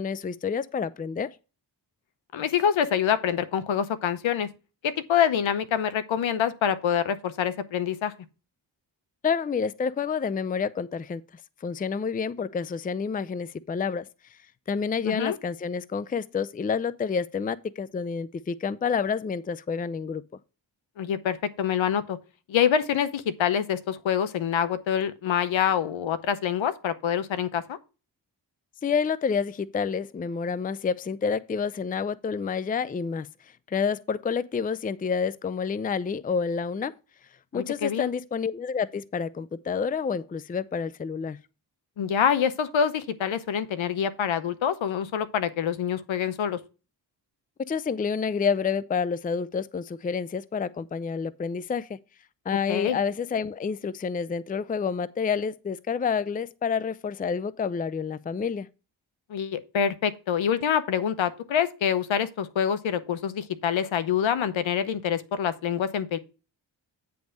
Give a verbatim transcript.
¿O historias para aprender? A mis hijos les ayuda a aprender con juegos o canciones. ¿Qué tipo de dinámica me recomiendas para poder reforzar ese aprendizaje? Claro, mira, está el juego de memoria con tarjetas. Funciona muy bien porque asocian imágenes y palabras. También ayudan las Ujú. canciones con gestos y las loterías temáticas, donde identifican palabras mientras juegan en grupo. Oye, perfecto, me lo anoto. ¿Y hay versiones digitales de estos juegos en náhuatl, maya u otras lenguas para poder usar en casa? Sí, hay loterías digitales, memoramas y apps interactivas en náhuatl, maya y más, creadas por colectivos y entidades como el INALI o la UNAM. Oye, Muchos qué están bien. disponibles gratis para computadora o inclusive para el celular. Ya, ¿y estos juegos digitales suelen tener guía para adultos o solo para que los niños jueguen solos? Muchos incluyen una guía breve para los adultos con sugerencias para acompañar el aprendizaje. Ok. Hay, a veces hay instrucciones dentro del juego, materiales descargables para reforzar el vocabulario en la familia. Oye, perfecto. Y última pregunta, ¿tú crees que usar estos juegos y recursos digitales ayuda a mantener el interés por las lenguas en pe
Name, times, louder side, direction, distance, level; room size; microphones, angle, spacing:
voice 1, 0.0-1.4 9.2-11.2 11.6-14.1 14.7-20.2 28.8-33.3 33.7-36.9 37.5-41.4 47.7-52.0 52.5-58.7, left 6 dB, 20° left, 0.4 m, -29 dB
voice 2, 2.3-4.5 4.8-8.1 15.0-15.4 21.0-22.2 22.5-27.8 37.5-38.1 42.0-46.6 52.7-53.0 59.3-66.2, left 8 dB, 75° left, 0.9 m, -26 dB
9.4 x 3.5 x 6.3 m
supercardioid pair, 45°, 47 cm